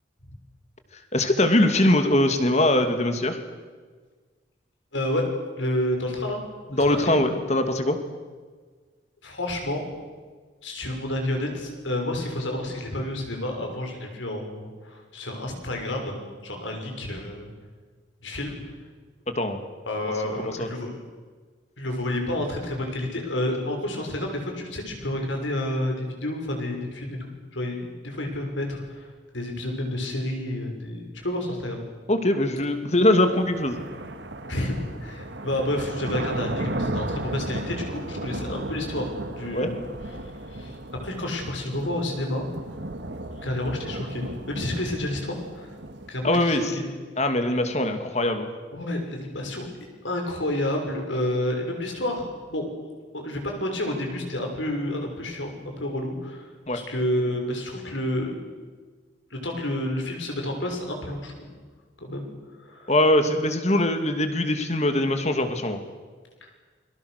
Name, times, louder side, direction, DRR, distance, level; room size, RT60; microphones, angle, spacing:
voice 1, 1.1-3.4 6.7-8.0 19.4-19.6 20.4-20.7 32.1-33.8 38.5-38.6 39.5-39.7 46.2-46.6 47.2-48.5 56.7-56.8 62.9-65.8, left 1 dB, 35° left, 7 dB, 2.5 m, -22 dB
voice 2, 4.9-5.3 5.5-6.4 6.8-7.2 9.2-9.8 10.6-17.5 18.2-18.6 19.8-20.9 21.8-31.8 34.5-39.8 40.5-42.5 43.4-45.7 46.1-46.8 48.7-49.7 50.0-52.7 53.1-55.5 55.8-58.3 59.3-61.5 62.0-62.3 62.6-62.9 66.4-66.5, left 1 dB, 80° left, 3 dB, 6.3 m, -30 dB
sound 1, 33.0-46.1, right 1 dB, 70° right, 2.0 m, -35 dB
28.5 x 23.0 x 6.7 m, 1.5 s
head